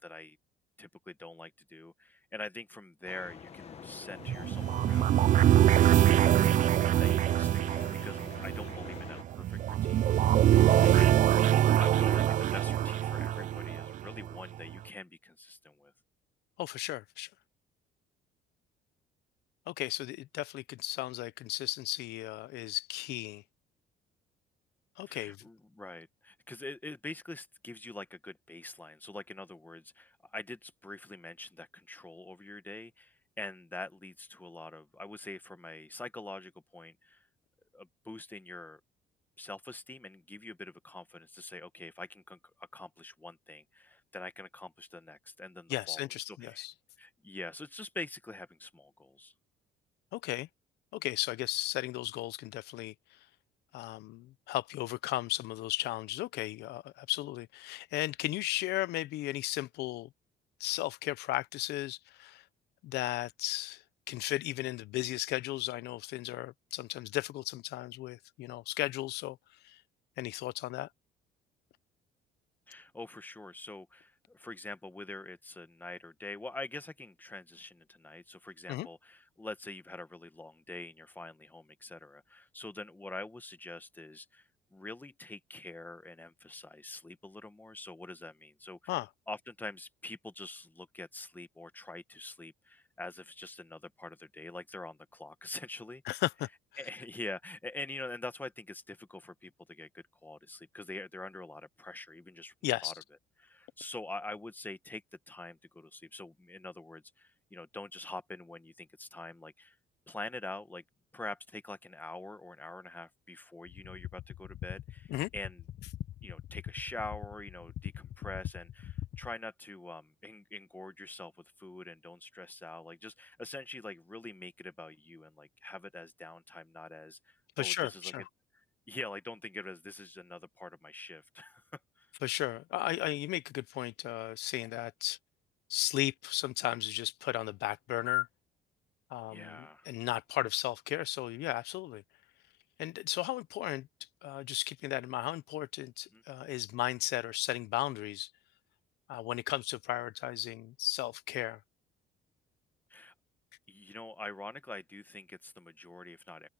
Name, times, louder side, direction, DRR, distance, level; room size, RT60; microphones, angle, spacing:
voice 1, 0.0-0.4 0.8-6.4 7.0-10.1 10.8-11.2 11.5-15.9 25.1-37.3 37.7-38.8 39.4-46.6 47.0-49.3 72.7-89.0 89.3-96.2 96.8-102.5 102.8-102.9 103.4-109.8 110.1-110.8 111.1-115.6 116.2-128.1 128.9-132.1 139.3-139.9 146.1-146.2 152.9-153.1 153.7-156.5, left 2 dB, 10° left, 1.3 m, -45 dB
sound 1, 3.1-9.2, left 7 dB, 40° left, 1.5 m, -46 dB
sound 2, 4.3-14.4, right 12 dB, 50° right, 0.5 m, -24 dB
voice 2, 16.6-17.3 19.7-23.4 25.0-25.4 45.7-46.7 50.1-50.5 50.9-52.9 53.7-60.1 60.6-62.4 62.8-69.4 69.6-69.8 70.2-70.9 78.7-78.9 88.9-89.1 96.1-96.5 102.6-103.0 115.1-115.3 127.6-128.3 132.2-135.2 135.7-138.3 139.1-142.0 142.8-143.9 144.2-148.3 149.1-151.6, left 16 dB, 80° left, 0.9 m, -35 dB
sound 3, 113.7-119.3, left 12 dB, 55° left, 1.0 m, -43 dB
open air
cardioid pair, 110°, 17 cm